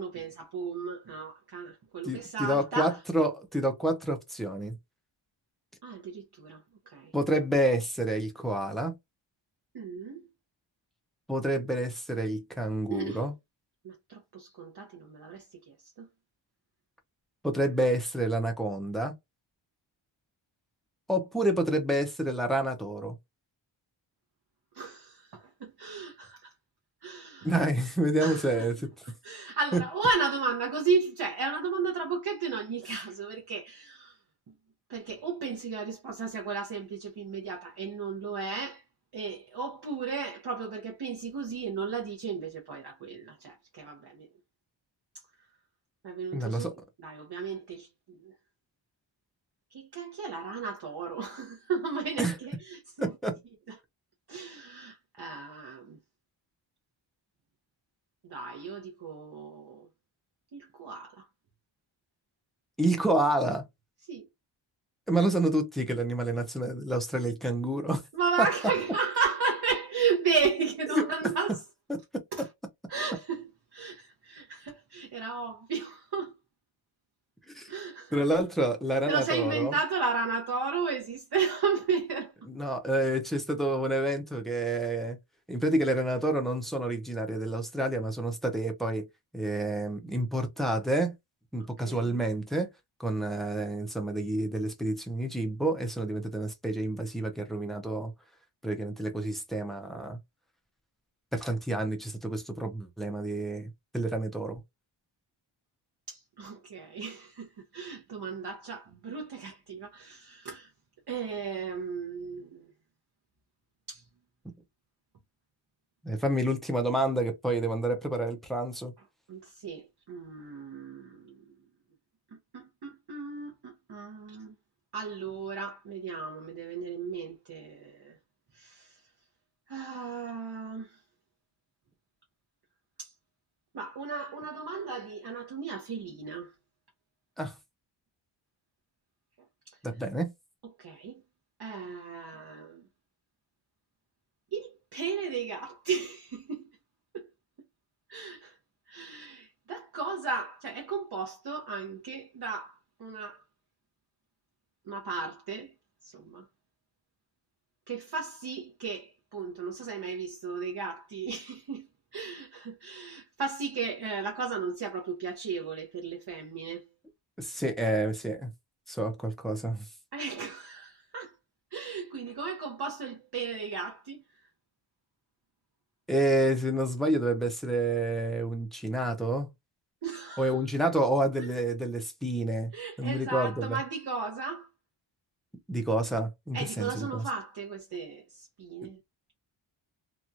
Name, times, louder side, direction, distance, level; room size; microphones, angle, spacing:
voice 1, 0.0-3.0 5.8-7.1 9.7-10.3 12.9-13.2 13.8-16.1 24.7-26.5 27.0-27.5 28.2-28.7 29.0-34.2 34.9-38.8 39.1-44.3 46.0-46.7 47.0-48.3 49.7-53.1 54.3-56.0 58.2-59.9 60.5-61.2 64.1-64.2 68.1-71.6 72.3-72.5 72.9-76.3 77.7-78.2 79.0-82.3 91.6-92.2 106.1-110.7 111.1-112.7 113.9-114.0 119.3-121.4 122.5-124.5 124.9-128.2 128.5-129.0 129.7-131.0 133.0-133.1 133.7-136.5 139.7-139.8 140.8-141.2 141.6-142.8 144.5-146.7 147.1-147.2 148.1-148.6 148.9-153.4 154.9-155.7 156.0-156.5 157.9-161.9 162.1-166.8 170.1-171.3 171.7-174.2 180.0-180.6 181.4-181.5 182.7-184.7 186.5-189.0, right 5 dB, 50° right, 0.8 m, -34 dB
voice 2, 2.0-4.8 7.1-8.9 11.3-13.3 17.4-19.1 21.1-23.2 27.4-28.9 29.7-29.8 46.3-46.7 52.2-52.3 53.0-53.4 62.8-63.6 65.1-68.0 70.9-71.0 71.9-72.0 77.5-77.7 78.1-79.8 82.5-85.2 85.5-89.0 89.3-91.2 91.5-92.7 93.0-98.1 98.6-100.2 101.3-104.6 116.0-118.9 137.4-137.6 139.8-140.3 167.4-168.5 168.9-169.9 176.1-179.5 180.4-182.7 183.0-183.8 185.7-187.2, right 1 dB, ahead, 0.5 m, -29 dB
2.9 x 2.3 x 2.5 m
wide cardioid pair, 165°, 49 cm